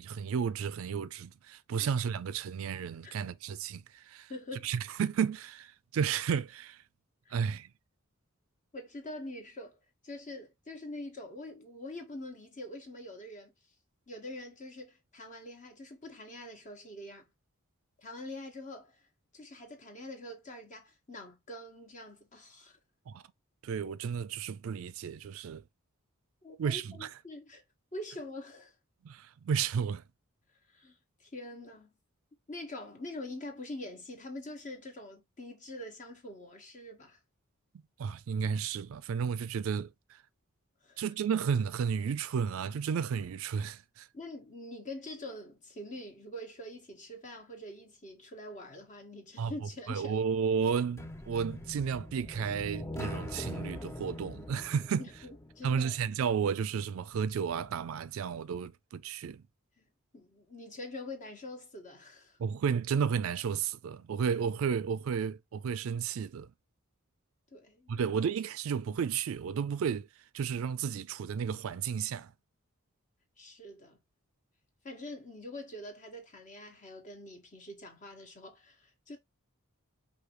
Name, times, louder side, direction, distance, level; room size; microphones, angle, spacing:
voice 1, 0.0-4.3 4.6-6.8 7.3-7.7 23.1-23.2 23.6-25.6 26.6-27.1 29.0-30.0 38.0-40.2 41.0-44.1 49.4-55.0 55.6-59.4 62.4-66.5 67.9-70.1 70.3-72.3, right 7 dB, 70° right, 0.3 m, -32 dB
voice 2, 4.3-4.7 7.2-7.5 8.7-9.8 10.0-13.5 14.1-17.3 18.0-19.0 19.3-22.8 26.4-27.6 27.9-28.7 30.7-30.9 31.2-31.9 32.5-37.2 40.8-41.0 44.1-50.2 55.0-56.0 59.8-62.4 67.5-68.0 73.4-74.0 74.8-79.2, left 1 dB, 35° left, 1.3 m, -45 dB
sound 1, 51.0-55.9, left 1 dB, 15° left, 0.4 m, -42 dB
4.8 x 2.7 x 2.9 m
head